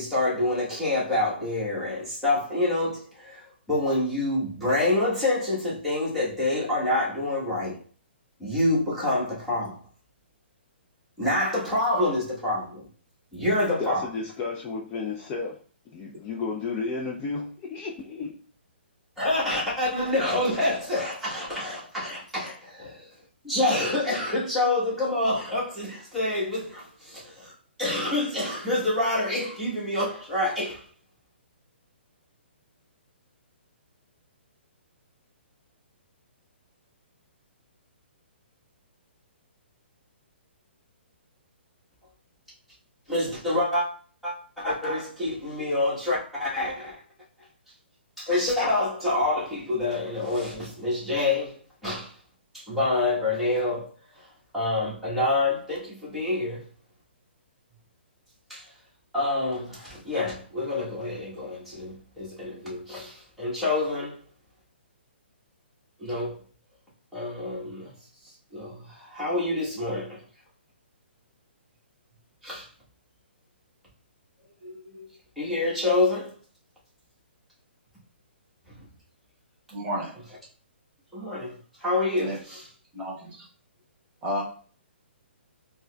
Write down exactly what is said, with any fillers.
start doing a camp out there and stuff, you know. But when you bring attention to things that they are not doing right, you become the problem. Not the problem is the problem. You're the problem. That's a discussion within itself. You, you gonna do the interview? No, that's Chosen, come on up to the stage. Mister Ryder ain't keeping me on track. Mister Ryder is keeping me on track. And shout out to all the people that are in the audience. Miss J, Bond, Vernell, um, Anand, thank you for being here. Um, yeah, we're gonna go ahead and go into this interview. And Chosen, no, um, so how are you this morning? You here, Chosen? Good morning. Good morning. How are you? Uh,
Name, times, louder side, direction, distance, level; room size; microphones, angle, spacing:
voice 1, 0.0-7.8 8.4-9.8 11.2-12.9 13.3-14.1 19.2-23.1 23.4-27.5 27.8-30.8 43.1-43.9 44.2-47.0 48.2-51.6 51.8-52.1 52.5-53.9 54.2-54.3 54.5-56.6 58.5-58.7 59.1-64.2 66.0-66.4 67.1-67.9 68.2-70.2 72.4-72.7 74.6-75.1 75.4-76.3 78.7-78.8 80.1-80.4 81.1-82.7, left 2 dB, ahead, 1.3 m, -27 dB
voice 2, 13.8-15.6 15.9-18.4, left 4 dB, 25° left, 0.4 m, -32 dB
voice 3, 79.7-80.1 82.2-82.4 82.9-83.5 84.2-84.4, equal, 20° right, 1.1 m, -31 dB
4.2 x 2.2 x 2.3 m
figure-of-eight pair, 130°, 6 cm